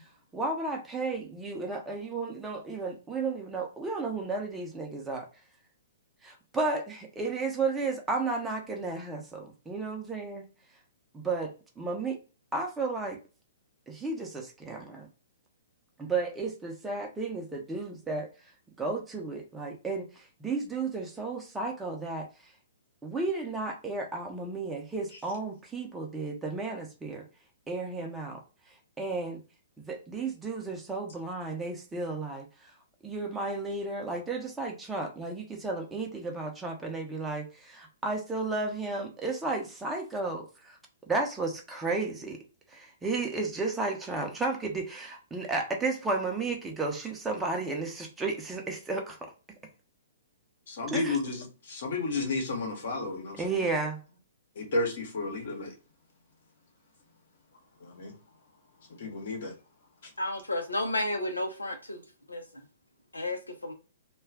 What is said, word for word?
Why would I pay you and, I, and you don't even, we don't even know, we don't know who none of these niggas are. But it is what it is. I'm not knocking that hustle. You know what I'm saying? But Mami, I feel like he just a scammer. But it's the sad thing is the dudes that go to it. Like, and these dudes are so psycho that we did not air out Mamiya. His own people did. The Manosphere air him out. And th these dudes are so blind. They still like, you're my leader. Like, they're just like Trump. Like, you can tell them anything about Trump and they be like, I still love him. It's like psycho. That's what's crazy. He is just like Trump. Trump could do, at this point, Mamiya could go shoot somebody in the streets and they still go. Some people just, some people just need someone to follow, you know? Yeah. They thirsty for a leader, like. You know what I mean? Some people need that. I don't trust no man with no front tooth. Listen, asking for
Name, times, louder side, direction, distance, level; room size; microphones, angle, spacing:
voice 1, 0.3-5.3 6.2-10.5 11.1-12.2 12.5-13.2 13.9-15.1 16.0-18.3 18.8-22.3 23.0-27.3 27.7-28.4 29.0-29.4 29.9-32.5 33.0-40.8 41.1-42.4 42.7-49.3 50.9-51.2 53.3-54.0, right 3 dB, 10° right, 0.7 m, -33 dB
voice 2, 50.7-53.5 54.6-55.7 57.8-58.1 59.0-59.5, left 3 dB, 55° left, 1.1 m, -32 dB
voice 3, 60.2-62.0 62.3-62.4 63.1-63.7, left 1 dB, 85° left, 0.7 m, -32 dB
2.4 x 2.3 x 3.4 m
figure-of-eight pair, 120°, 0 cm